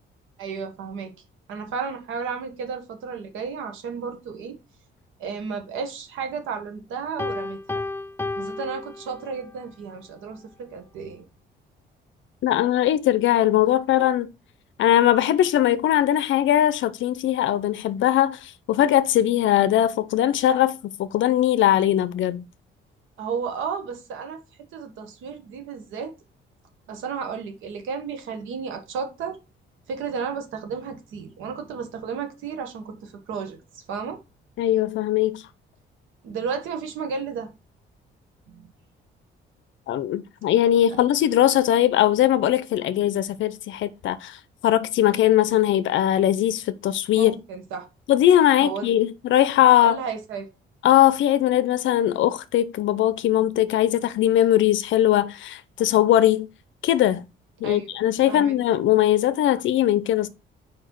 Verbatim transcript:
ايوه فاهماكي. انا فعلا هحاول اعمل كده الفتره اللي جايه، عشان برضو ايه، آه، ما بقاش حاجه اتعلمتها ورميتها، بالذات ان انا كنت شاطره جدا فيها، مش قادره اوصفلك قد ايه. لا انا رأيي ترجعي الموضوع فعلا. انا ما بحبش لما يكون عندنا حاجة شاطرين فيها او بنحبها وفجأة تسيبيها، ده فقدان شغف وفقدان نيلة علينا بجد. هو اه بس انا في حته التصوير دي بالذات، اصل انا هقولك اللي كان بيخليني اتشطر فكره ان انا بستخدمها كتير، وانا كنت بستخدمها كتير عشان كنت في بروجكتس، فاهمه. ايوه فهميكي. دلوقتي مفيش مجال لده. أم، يعني خلصي دراسة طيب، او زي ما بقولك في الاجازة سافرتي حتة، خرجتي مكان مثلا هيبقى لذيذ في التصوير، ممكن صح. خديها هو معاكي رايحة. ده اللي هيساعد. اه في عيد ميلاد مثلا اختك باباكي مامتك، عايزة تاخدي ميموريز حلوة تصوري كده. يعني ايوه انا شايفة ان فاهمك. مميزاتها هتيجي من كده.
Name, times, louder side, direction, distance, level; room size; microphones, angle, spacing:
voice 1, 0.4-1.1 1.5-4.6 5.2-7.8 8.4-11.2 23.2-24.4 24.7-26.1 26.9-29.4 29.9-34.2 36.2-37.5 38.5-38.7 40.9-41.0 47.1-47.9 48.6-48.9 49.8-50.5 57.6-57.9 58.3-58.5, right 6 dB, 90° right, 1.3 m, -33 dB
Piano, 7.2-9.6, left 2 dB, 10° left, 0.5 m, -32 dB
voice 2, 12.4-14.3 14.8-22.4 34.6-35.4 39.9-47.3 48.1-50.0 50.8-56.5 56.8-57.2 57.6-60.3, left 12 dB, 75° left, 0.5 m, -20 dB
4.7 x 4.7 x 4.4 m
cardioid pair, 90°, 20 cm